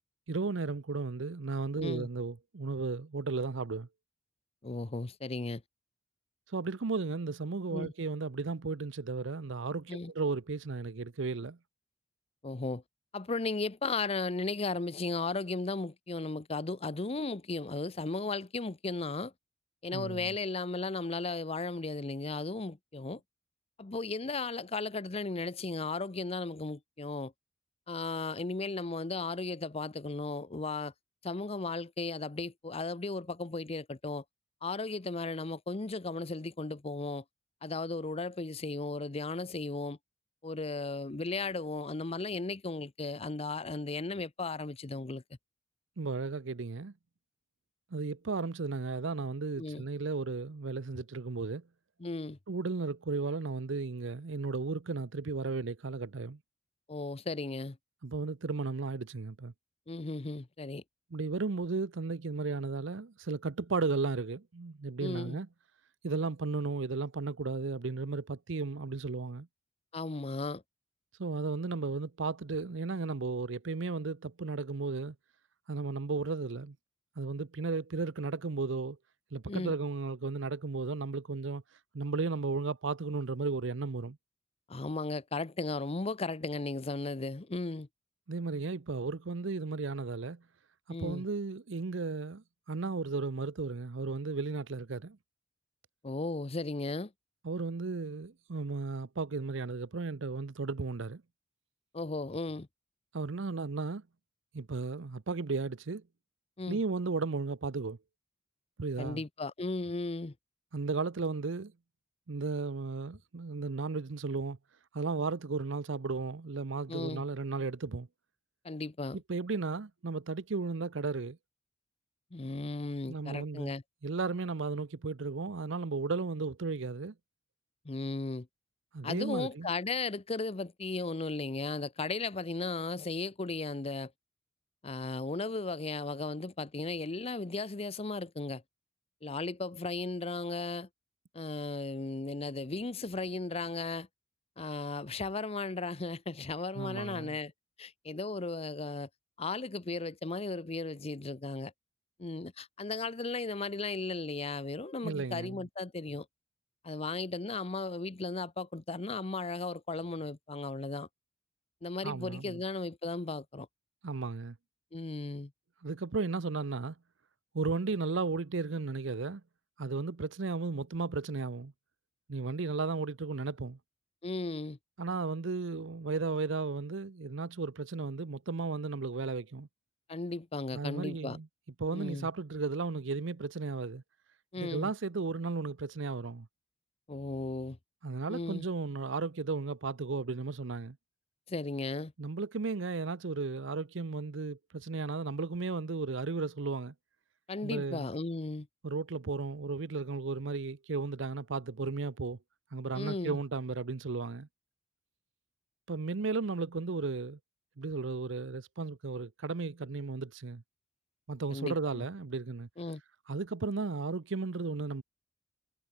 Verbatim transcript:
இரவு நேரம் கூட வந்து நான் வந்து ம். அந்த உணவு ஹோட்டல்ல தான் சாப்பிடுவேன். ஓஹோ! சரிங்க. ஸோ அப்படி இருக்கும்போதுங்க, இந்த சமூக ம். வாழ்க்கை வந்து அப்படிதான் போயிட்டு இருந்துச்சே தவிர, அந்த ம். ஆரோக்கியம்ன்ற ஒரு பேச்சு நான் எனக்கு எடுக்கவே இல்ல. ஓஹோ! அப்புறம் நீங்க எப்ப ஆர நினைக்க ஆரம்பிச்சீங்க? ஆரோக்கியம் தான் முக்கியம் நமக்கு. அது அதுவும் முக்கியம். அதாவது சமூக வாழ்க்கையும் முக்கியம் தான். ஏன்னா, ஒரு ம். வேலை இல்லாமலாம் நம்மளால வாழ முடியாது இல்லைங்க? அதுவும் முக்கியம். அப்போ எந்த ஆல காலகட்டத்தில நீங்க நெனச்சீங்க? ஆரோக்கியம் தான் நமக்கு முக்கியம். ஆ இனிமேல் நம்ம வந்து ஆரோக்கியத்த பார்த்துக்கணும். வா சமூக வாழ்க்கை அது அப்படியே போ அது அப்படியே ஒரு பக்கம் போயிட்டே இருக்கட்டும். ஆரோக்கியத்த மேல நம்ம கொஞ்சம் கவனம் செலுத்தி கொண்டு போவோம். அதாவது ஒரு உடற்பயிற்சி செய்வோம், ஒரு தியானம் செய்வோம், ஒரு விளையாடுவோம். அந்த மாரிலாம் என்னைக்கு உங்களுக்கு அந்த ஆ அந்த எண்ணம் எப்ப ஆரம்பிச்சது உங்களுக்கு? ரொம்ப அழகா கேட்டீங்க. அது எப்ப ஆரம்பிச்சதுனாங்க, அதான் நான் வந்து ம், சென்னையில ஒரு வேலை செஞ்சுட்டு இருக்கும்போது, ம். உடல்நலக் குறைவால நான் வந்து இங்க என்னோட ஊருக்கு நான் திருப்பி வர வேண்டிய காலகட்டாயம். ஓ! சரிங்க. அப்ப வந்து திருமணம்லாம் ஆயிடுச்சுங்க அப்ப. ம்ஹ்ஹ்ம். சரி. இப்படி வரும்போது தந்தைக்கு இது மாரி ஆனதால, சில கட்டுப்பாடுகள்லாம் இருக்கு. ம். எப்படின்னாங்க, ம். இதெல்லாம் பண்ணணும், இதெல்லாம் பண்ணக்கூடாது அப்படின்ற மாரி பத்தியம் அப்படின்னு சொல்லுவாங்க. ஆமா. ஸோ அத வந்து நம்ம வந்து பார்த்துட்டு ஏன்னாங்க நம்ம ஒரு எப்பயுமே வந்து தப்பு நடக்கும்போது, அத நம்ம நம்ப விடுறதில்ல. அது வந்து பிறர் பிறருக்கு நடக்கும்போதோ, இல்ல பக்கத்துல ம். இருக்கவங்களுக்கு வந்து நடக்கும்போதோ, நம்மளுக்கு கொஞ்சம் நம்மளையும் நம்ம ஒழுங்கா பார்த்துக்கணுன்ற மாரி ஒரு எண்ணம் வரும். ஆமாங்க. கரெக்ட்டுங்க. ரொம்ப கரெக்ட்டுங்க நீங்க சொன்னது. ம். அதே மாரிங்க இப்ப அவருக்கு வந்து இது மாரி ஆனதால, அப்போ ம். வந்து எங்க அண்ணா ஒருத்தர் மருத்துவருங்க. அவரு வந்து வெளிநாட்ல இருக்காரு. ஓ! சரிங்க. அவரு வந்து நம்ம அப்பாவுக்கு இது மாரி ஆனதுக்கப்புறம் என்ட்ட வந்து தொடர்பு கொண்டாரு. ஓஹோ! ம். அவரு என்ன சொன்னாருன்னா, "இப்ப அப்பாக்கு இப்படி ஆயிடுச்சு. ம். நீயும் வந்து உடம்ப ஒழுங்கா பார்த்துக்கோ. புரியுதா? கண்டிப்பா. ம், ம். அந்த காலத்துல வந்து இந்த அ இந்த நான்வெஜ்ன்னு சொல்லுவோம். அதெல்லாம் வாரத்துக்கு ஒரு நாள் சாப்பிடுவோம். இல்ல மாதத்துக்கு ஒரு ம். நாள், ரெண்டு நாள் எடுத்துப்போம். கண்டிப்பா. இப்ப எப்படின்னா, நம்ம தடுக்கி விழுந்தா கட இருக்கு. ம். நம்ம வந்து கரெக்ட்டுங்க. எல்லாருமே நம்ம அத நோக்கி போயிட்டுருக்கோம். அதனால நம்ம உடலும் வந்து ஒத்துழைக்காது. ம். அதே அதுவும் மாதிரி கடை இருக்கிறத பத்தி ஒண்ணும் இல்லைங்க. அந்த கடையில பார்த்தீங்கன்னா, செய்யக்கூடிய அந்த அ உணவு வகைய வகை வந்து பார்த்தீங்கன்னா, எல்லாம் வித்தியாச வித்தியாசமா இருக்குங்க. லாலிபாப் ஃப்ரைன்றாங்க, அ என்னது விங்ஸ் ஃப்ரைன்றாங்க, அ ஷவர்மான்றாங்க. ஷவர்மான்னா ஆமாங்க. நானு ஏதோ ஒரு அ ஆளுக்கு பேர் வச்ச மாரி ஒரு பேர் வச்சுட்டு இருக்காங்க. ம். அந்த காலத்துலலாம் இந்த மாரிலாம் இல்ல இல்லையா? வெறும் நமக்கு இல்லைங்க. கறி மட்டும் தான் தெரியும். அத வாங்கிட்டு வந்து அம்மா வீட்ல இருந்து அப்பா குடுத்தாருன்னா, அம்மா அழகா ஒரு குழம்பு ஒண்ணு வைப்பாங்க அவ்வளோதான். இந்த மாரி ஆமா. பொரிக்கிறதுலாம் நம்ம இப்ப தான் பார்க்குறோம். ஆமாங்க. ம். அதுக்கப்புறம் என்ன சொன்னார்ன்னா, "ஒரு வண்டி நல்லா ஓடிட்டே இருக்குன்னு நெனைக்காத. அது வந்து பிரச்சனையாகும்போது மொத்தமா பிரச்சனையாகும். நீ வண்டி நல்லா தான் ஓடிட்டு இருக்குன்னு நெனைப்போம். ம். ஆனா வந்து வயதா வயதா வந்து எதனாச்சும் ஒரு பிரச்சனை வந்து மொத்தமா வந்து நம்மளுக்கு வேல வைக்கும். கண்டிப்பாங்க. அது மாரி கண்டிப்பா. இப்ப வந்து நீ ம். சாப்பிட்டுட்டு இருக்கிறதெல்லாம் உனக்கு எதுவுமே பிரச்சனை ஆவாது. ம். இதுக்கெல்லாம் சேர்த்து ஒரு நாள் உனக்கு பிரச்சனையா வரும். ஓ! அதனால ம். கொஞ்சம் உன்னோட ஆரோக்கியத்த ஒழுங்கா பார்த்துக்கோ" அப்படின்ற மாரி சொன்னாங்க. சரிங்க. நம்பளுக்குமேங்க ஏதனாச்சும் ஒரு ஆரோக்கியம் வந்து பிரச்சனையானா நம்பளுக்குமே வந்து ஒரு அறிவுரை சொல்லுவாங்க. இந்த கண்டிப்பா. ம். ரோட்ல போறோம். ஒரு வீட்ல இருக்கவங்களுக்கு ஒரு மாரி கீழ விழுந்துட்டாங்கன்னா, "பார்த்து பொறுமையா போ. அங்க பாரு அண்ணா கீழ ம். விழுந்துட்டான் பாரு" அப்படின்னு சொல்லுவாங்க. இப்ப மென்மேலும் நம்மளுக்கு வந்து ஒரு எப்படி சொல்றது? ஒரு ரெஸ்பான்ஸ் ஒரு கடமை கண்ணியம் வந்துடுச்சுங்க. மத்தவங்க கண்டிப்பா. சொல்றதால அப்படி இருக்குன்னு. ம். அதுக்கப்புறம் தான் ஆரோக்கியம்ன்றது ஒண்ணு நம்ம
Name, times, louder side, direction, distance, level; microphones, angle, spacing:
voice 1, 0.3-3.9 6.5-11.6 19.9-20.3 46.0-46.9 47.9-51.6 52.5-56.4 58.0-59.5 61.1-65.5 66.0-69.5 71.2-75.1 75.7-76.8 77.2-79.0 79.3-81.6 81.9-84.2 88.3-90.4 90.9-95.2 97.4-101.2 103.1-104.0 104.5-106.0 106.7-108.0 108.8-109.2 110.7-111.7 112.3-114.6 114.9-118.1 119.1-121.4 123.1-123.8 124.0-127.1 128.9-129.7 146.8-147.4 155.0-155.7 162.0-162.6 164.0-164.6 165.8-166.9 167.5-169.4 169.8-171.7 172.3-173.8 175.0-179.7 180.7-181.5 181.8-184.0 184.6-186.5 188.0-191.0 192.2-196.9 197.6-198.1 198.8-202.4 202.7-204.5 205.9-207.4 207.8-210.6 211.3-212.7 213.3-215.0, right 4 dB, 70° right, 0.7 m, -34 dB
voice 2, 4.6-5.6 7.7-7.9 9.9-10.1 12.4-12.8 13.1-19.3 19.8-23.2 23.8-27.3 27.9-30.9 31.2-34.2 34.6-37.2 37.6-40.0 40.4-45.2 49.6-49.8 52.0-52.4 56.9-57.8 59.9-60.8 65.0-65.4 69.9-70.6 79.5-79.7 84.7-87.9 90.9-91.2 96.0-97.1 101.9-102.7 106.6-106.8 109.0-110.3 116.9-117.2 118.6-119.2 122.3-123.8 127.8-128.5 129.0-134.1 134.8-138.6 139.2-140.9 141.3-144.1 144.6-147.5 147.8-149.1 149.4-151.7 152.2-156.3 156.8-161.1 161.8-163.7 164.9-165.5 174.2-174.8 180.1-181.4 181.9-182.3 184.5-184.9 187.1-187.8 188.3-188.6 191.5-192.1 197.5-198.7 202.9-203.4 211.5-212.0 212.8-213.0, left 3 dB, 30° left, 0.7 m, -36 dB
head